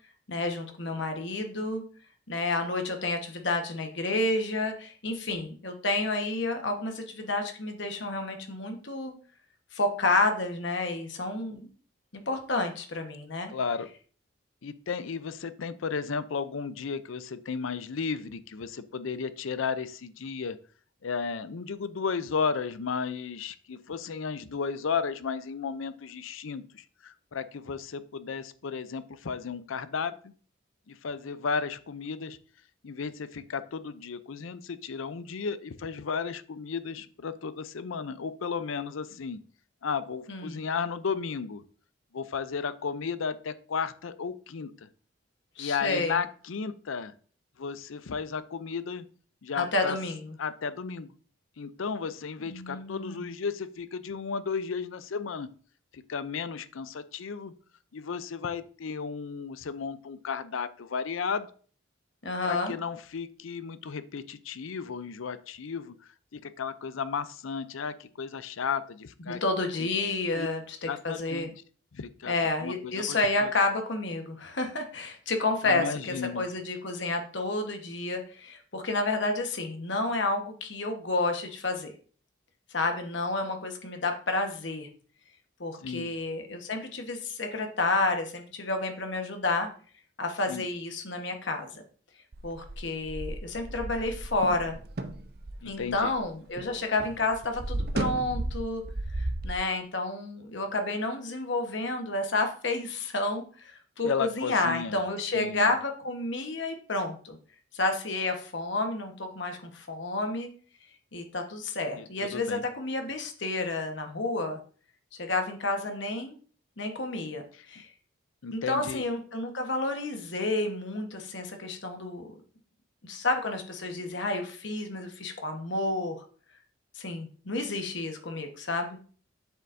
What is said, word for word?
né, junto com meu marido, né, à noite eu tenho atividade na igreja, enfim, eu tenho aí algumas atividades que me deixam realmente muito focadas, né, e são importantes para mim, né. Claro. E tem e você tem, por exemplo, algum dia que você tem mais livre, que você poderia tirar esse dia, eh, não digo duas horas, mas que fossem as duas horas, mas em momentos distintos, para que você pudesse, por exemplo, fazer um cardápio e fazer várias comidas, em vez de você ficar todo dia cozinhando, você tira um dia e faz várias comidas para toda a semana, ou pelo menos assim: "Ah, vou Hum, cozinhar no domingo, vou fazer a comida até quarta ou quinta". E aí na sei, quinta, você faz a comida já até para domingo. até domingo. Então você, em vez de ficar todos Hum, os dias, você fica de um a dois dias na semana. Fica menos cansativo e você vai ter um você monta um cardápio variado, para que aham, não fique muito repetitivo ou enjoativo, fica aquela coisa maçante, "Ah, que coisa chata de ficar de todo aqui". dia, de ter que fazer. Exatamente, fica fica É, uma i coisa isso aí gostosa. acaba comigo. Te confesso que essa Imagino. coisa de cozinhar todo dia, porque na verdade, assim, não é algo que eu goste de fazer, sabe, não é uma coisa que me dá prazer, Sim, porque eu sempre tive secretária, sempre tive alguém para me ajudar a fazer sim, isso na minha casa, porque eu sempre trabalhei fora, entendi. então eu já chegava em casa, estava tudo pronto, né, então eu acabei não desenvolvendo essa afeição por Pela cozinhar. cozinha, Então eu entendi. chegava, comia e pronto. Saciei a fome, não estou mais com fome e tá tudo E certo. E às tudo vezes bem. até comia besteira na rua, chegava em casa nem nem comia. Então assim, Entendi. eu eu nunca valorizei muito, assim, essa questão do sabe quando as pessoas dizem: "Ah, eu fiz, mas eu fiz com amor". Sim, não existe isso comigo, sabe?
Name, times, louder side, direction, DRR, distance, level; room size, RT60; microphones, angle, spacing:
voice 1, 0.3-1.8 2.3-9.1 9.7-11.7 12.1-13.5 40.3-40.6 45.6-46.2 49.5-50.3 52.5-53.3 62.2-62.7 69.3-71.5 72.3-81.9 82.7-84.9 85.6-89.7 90.2-91.8 92.4-94.8 95.6-98.8 99.2-107.4 107.7-110.5 111.1-114.6 115.2-116.4 116.8-117.9 118.5-122.3 123.0-126.2 126.9-129.0, left 2 dB, 65° left, 4 dB, 1.2 m, -30 dB
voice 2, 13.5-13.9 14.6-20.6 21.0-30.3 30.9-32.4 32.8-39.4 39.8-41.6 42.1-44.7 45.6-47.1 47.6-49.0 49.4-50.0 50.4-51.1 51.6-55.5 55.9-57.5 57.9-61.5 62.4-65.9 66.3-69.4 69.8-69.9 70.3-70.5 70.9-71.5 71.9-72.3 72.6-73.5 75.6-76.5 85.8-86.1 90.5-90.6 95.6-96.1 104.0-105.0 105.3-105.7 112.0-112.6 118.4-119.0, left 5 dB, 85° left, 14 dB, 0.5 m, -34 dB
sound 1, 92.3-96.7 97.0-99.5, right 1 dB, 50° right, 0.6 m, -34 dB
8.0 x 6.8 x 2.6 m, 0.43 s
head